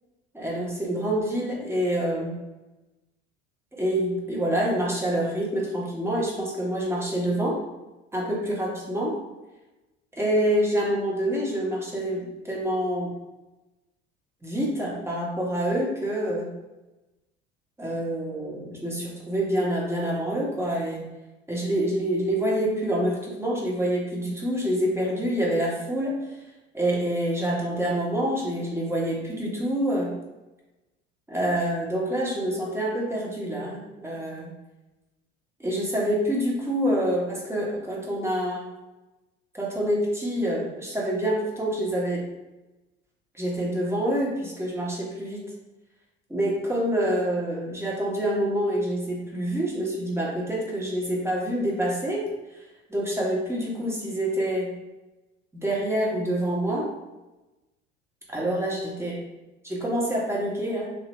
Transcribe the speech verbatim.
Et donc c'est une grande ville et heu et et voilà, ils marchaient à leur rythme tranquillement et je pense que moi je marchais devant, un peu plus rapidement et j'ai à un moment donné, je marchais tellement vite par rapport à eux que, heu heu, je me suis retrouvée bien a bien avant eux, quoi et et je les je les je les voyais plus. En me retournant, je les voyais plus du tout, je les ai perdus, il y avait la foule et et j'attendais un moment, je les je les voyais plus du tout, heu heu, donc là, je me sentais un peu perdue là, heu et je savais plus du coup, heu, parce que quand on a quand on est petit, heu, je savais bien pourtant que je les avais que j'étais devant eux puisque je marchais plus vite. Mais comme, heu, j'ai attendu un moment et que je les ai plus vus, je me suis dit: «Bah, peut-être que je les ai pas vus me dépasser». Donc je savais plus du coup s'ils étaient derrière ou devant moi. Alors là, j'étais j'ai commencé à paniquer là.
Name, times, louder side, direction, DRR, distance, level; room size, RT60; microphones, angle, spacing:
voice 1, 0.3-2.4 3.7-7.6 8.1-9.2 10.2-13.1 14.4-16.5 17.8-21.1 21.5-26.2 26.7-30.2 31.3-34.5 35.6-38.7 39.5-42.3 43.4-45.5 46.3-52.3 52.9-54.7 55.5-56.9 58.3-59.1 59.6-61.0, right 1 dB, 10° right, -4 dB, 1.3 m, -27 dB
3.1 x 2.9 x 3.1 m, 1.1 s
hypercardioid pair, 65°, 33 cm